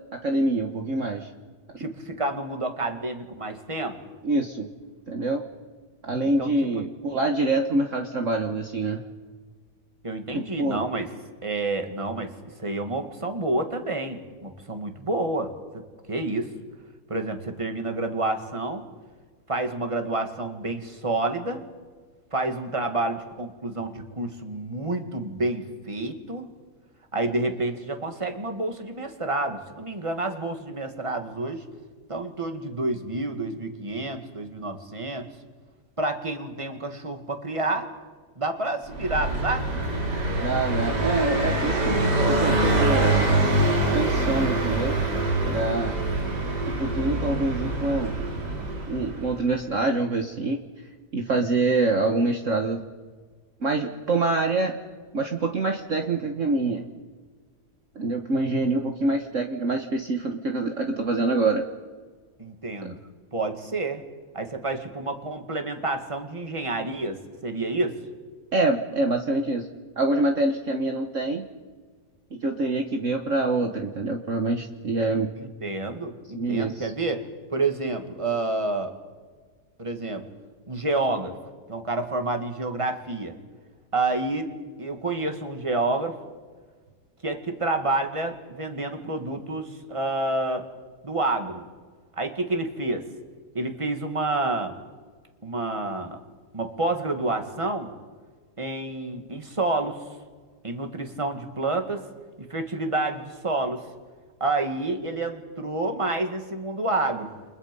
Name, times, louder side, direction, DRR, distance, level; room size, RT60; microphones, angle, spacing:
voice 1, 0.1-1.3 4.2-4.7 5.1-5.4 6.0-9.0 10.3-10.8 40.4-43.2 43.9-45.0 45.5-46.0 46.7-48.1 48.9-50.6 51.1-52.8 53.6-54.8 55.1-56.9 58.0-61.7 62.8-63.0 68.5-69.7 70.0-71.5 72.4-75.3 76.3-76.9, right 2 dB, 50° right, 4 dB, 1.6 m, -25 dB
voice 2, 1.8-4.0 6.4-6.8 10.0-11.1 11.4-12.3 12.6-15.5 16.1-16.5 17.1-18.8 19.5-21.6 22.3-26.5 27.1-31.6 32.1-35.3 36.0-37.9 38.4-39.6 62.4-63.0 63.3-64.0 64.3-68.0 75.4-77.2 77.5-78.9 79.8-80.2 80.7-81.3 81.7-83.4 83.9-84.5 84.8-86.2 87.2-90.7 91.0-91.7 92.2-93.1 93.5-94.7 95.4-96.2 96.5-97.9 98.6-100.0 100.6-102.0 102.4-103.8 104.4-107.3, right 2 dB, 20° right, 5 dB, 2.2 m, -29 dB
Car passing by, 38.9-49.5, right 2 dB, 80° right, 3.5 m, -25 dB
29.5 x 28.5 x 5.5 m, 1.5 s
omnidirectional pair, 1.8 m